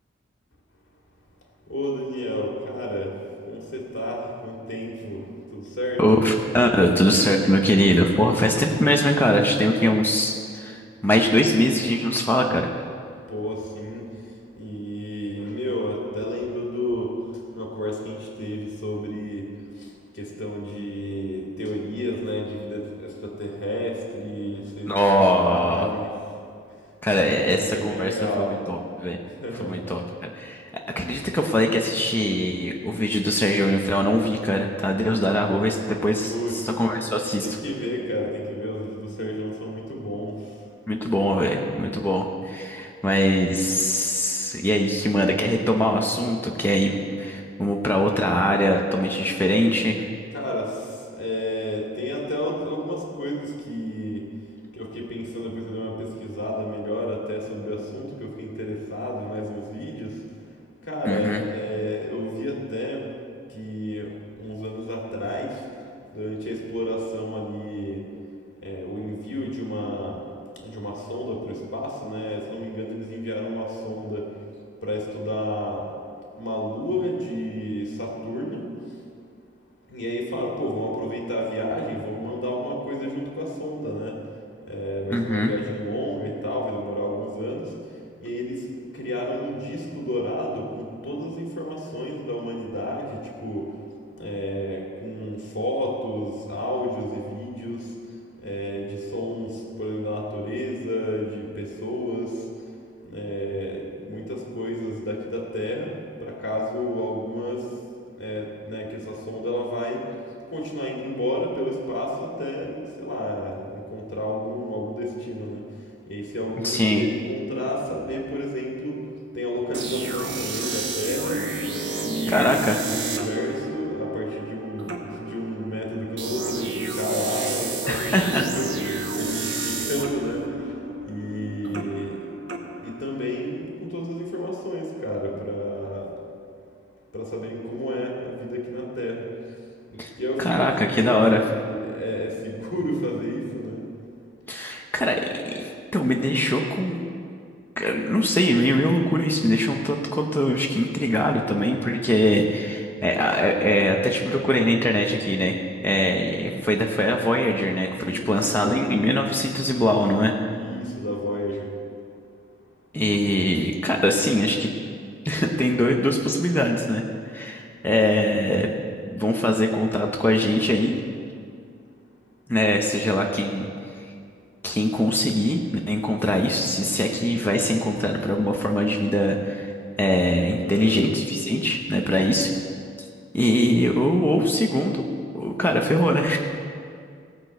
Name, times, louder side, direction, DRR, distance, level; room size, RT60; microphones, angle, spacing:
voice 1, 1.7-3.1 3.5-5.2 5.5-6.2 13.3-14.0 14.6-17.1 17.6-19.5 20.2-26.1 27.3-28.5 29.4-29.9 36.3-36.6 37.4-40.3 50.3-50.7 51.2-54.2 54.7-60.1 60.9-63.1 63.5-64.1 64.4-65.6 66.1-68.0 68.6-70.2 70.6-74.2 74.8-75.9 76.4-78.6 79.9-84.1 84.7-87.6 88.2-88.6 88.9-93.7 94.2-97.8 98.4-102.3 103.0-105.9 106.2-107.7 108.2-110.0 110.5-115.6 116.1-119.0 119.3-121.4 121.9-122.5 122.9-130.7 131.0-132.2 132.8-136.1 137.1-139.2 140.2-143.8 158.1-158.8 160.5-161.7 180.6-181.2, equal, 80° left, -2 dB, 2.6 m, -30 dB
voice 2, 6.0-12.7 24.9-25.9 27.0-29.2 29.6-30.7 31.0-37.5 40.9-50.1 61.0-61.4 85.1-85.5 116.6-117.1 122.3-122.8 127.9-128.4 140.0-140.1 140.4-141.4 144.5-147.0 147.8-155.6 155.8-160.3 162.9-164.7 165.2-167.0 167.3-168.7 169.1-171.0 172.5-173.7 174.6-179.7 180.0-182.5 183.3-185.1 185.3-186.4, equal, 10° left, 2 dB, 0.9 m, -22 dB
sound 1, 119.7-133.5, right 3 dB, 75° right, 1.5 m, -31 dB
17.5 x 6.2 x 7.9 m, 2.3 s
head